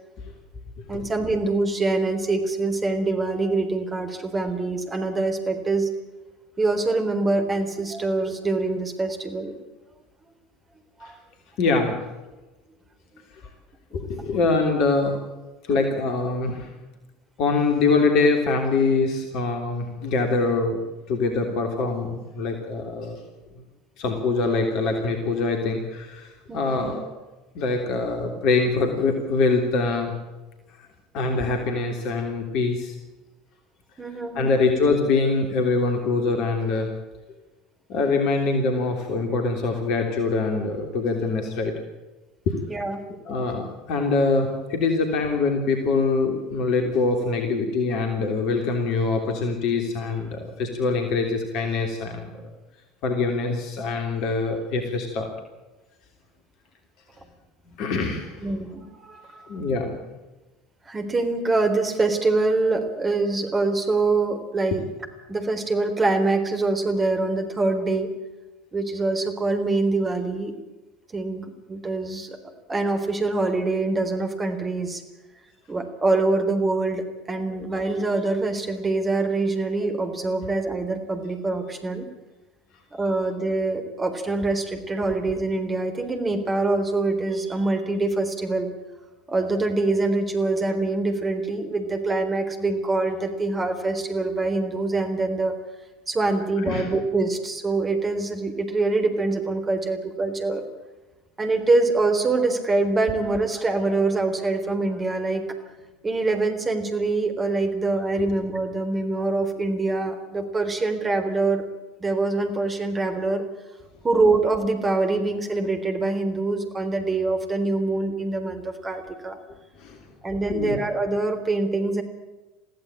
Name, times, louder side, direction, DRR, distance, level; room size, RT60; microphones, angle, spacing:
voice 1, 0.9-5.9 6.6-9.5 11.0-11.2 26.5-26.9 34.0-34.6 42.7-43.0 58.4-59.7 60.9-64.9 65.3-68.1 68.7-70.5 71.1-72.4 72.7-75.0 75.7-82.1 82.9-88.7 89.3-95.5 96.1-100.7 101.4-105.4 106.0-111.7 112.0-113.4 114.0-119.4 120.2-122.0, right 3 dB, 20° right, 6 dB, 3.9 m, -24 dB
voice 2, 11.6-11.9 13.9-15.1 15.7-16.7 17.4-20.8 21.1-23.3 24.0-27.1 27.5-30.1 31.1-32.9 34.3-36.9 37.9-41.7 42.5-42.6 43.3-52.3 53.0-55.3 57.8-58.5 59.5-60.0 77.4-77.5 96.6-96.9 108.2-108.3 119.8-120.0 120.5-120.8, left 3 dB, 50° left, 4 dB, 3.2 m, -24 dB
23.0 x 15.5 x 9.0 m, 1.1 s
figure-of-eight pair, 70°, 0 cm